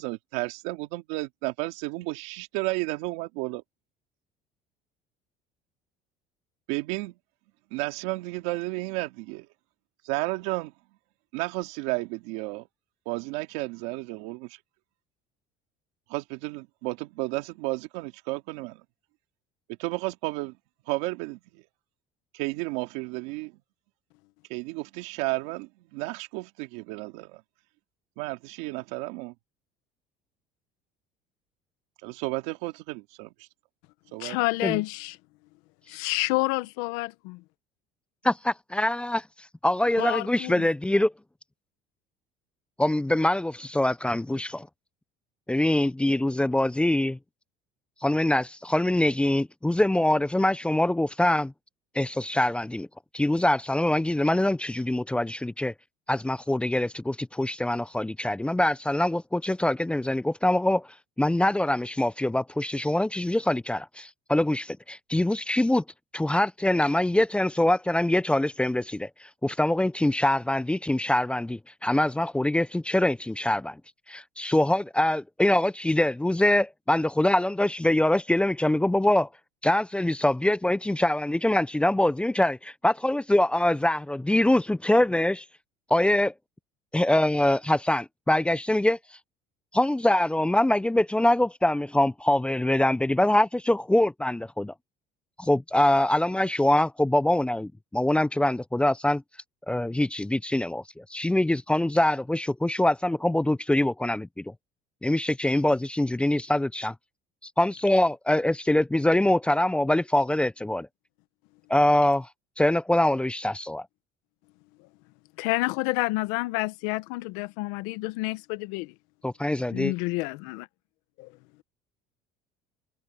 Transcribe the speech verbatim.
ترسیدم گفتم نفر سوم با شش تا رای یه دفعه اومد بالا. ببین نسیمم دیگه داده به این ور دیگه. زهرا جان نخواستی رای بدی یا بازی نکردی؟ زهرا جان قربون شکل خواست به تو با تو با دستت بازی کنه، چیکار کنه؟ منو به تو بخواست پاور, پاور بده دیگه. کیدی رو مافیا داری؟ کیدی گفته شهروند، نقش گفته که به نظر من من ارتش یه نفرمو. حالا صحبت خودت خیلی دوست دارم بشنوم. صحبت چالش شورو صحبت کن. آقا یه دقیقه گوش بده. بارمو دیرو خب به من گفتی صحبت کنم، گوش کن. ببین دیروز بازی خانم نس... خانم نگین، روز معارفه من شما رو گفتم احساس شهروندی میکنم. دیروز ارسلان به من گفت، من نمیدونم چجوری متوجه شدی که از من خورده گرفتی، گفتی پشت منو خالی کردی. من به ارسلانم گفت کوچه تارگت نمیزنی، گفتم آقا من ندارمش مافیا و پشت شما رو چجوری خالی کردم. حالا گوش بده. دیروز کی بود تو هر ترن من یه ترن صحبت کردم، یه چالش بهم رسیده، گفتم آقا این تیم شهروندی تیم شهروندی همه از من خورده گرفتین، چرا این تیم شهروندی؟ سوهاد این آقا چیده روز بنده خدا الان داشت به یاراش گله میکنه، میگه بابا دن سرویس ها بیاید با این تیم شهروندی که من چیدم بازی میکردی. بعد خانم زهرا دیروز تو ترنش آیه حسن برگشته میگه خانم زهرا من مگه به تو نگفتم میخوام پاور بدم بری؟ بعد حرفشو خورد بنده خدا. خب الان من شوام، خب بابامونم مامانم که بنده خدا اصلا هیچی ویترین مافیا است. چی میگی خانم زهرا؟ با شکوشو اصلا میخوام با دکتری بکنمت بیرون. نمیشه که این بازیش اینجوری نیست. ازتشم خانم سو اسکلت میذاری محترم ولی فاقد اعتباره. ترن خودم حالا بیشتر صحبت. ترن خودت در نظرم وصیت کن، تو دفاع اومدی دو تا نکس بدی بری. تو پنج زدی اینجوری از نظر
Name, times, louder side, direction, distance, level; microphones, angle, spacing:
voice 1, 0.0-3.6 6.7-7.1 7.7-9.5 10.0-10.7 11.3-12.6 13.1-14.6 16.1-18.8 19.8-20.6 20.9-21.6 22.3-23.5 24.5-27.4 28.2-29.3 32.0-33.3 34.1-34.4, right 22 dB, 85° right, 2.5 m, -32 dB
voice 2, 34.2-35.2 35.9-37.4 40.0-40.7 115.4-118.9 119.7-120.7 121.2-121.3, left 21 dB, 85° left, 1.4 m, -29 dB
voice 3, 38.2-39.2 39.6-41.1 42.8-44.7 45.5-47.2 48.0-51.5 51.9-52.9 53.1-55.7 56.1-60.9 61.2-65.8 66.1-73.8 74.1-79.3 79.6-85.4 85.9-86.3 86.9-89.0 89.7-94.7 95.4-99.2 99.7-104.5 105.0-106.9 107.6-110.9 111.7-112.3 112.6-113.9 119.2-119.9, left 1 dB, 5° left, 0.5 m, -24 dB
supercardioid pair, 100°, 16 cm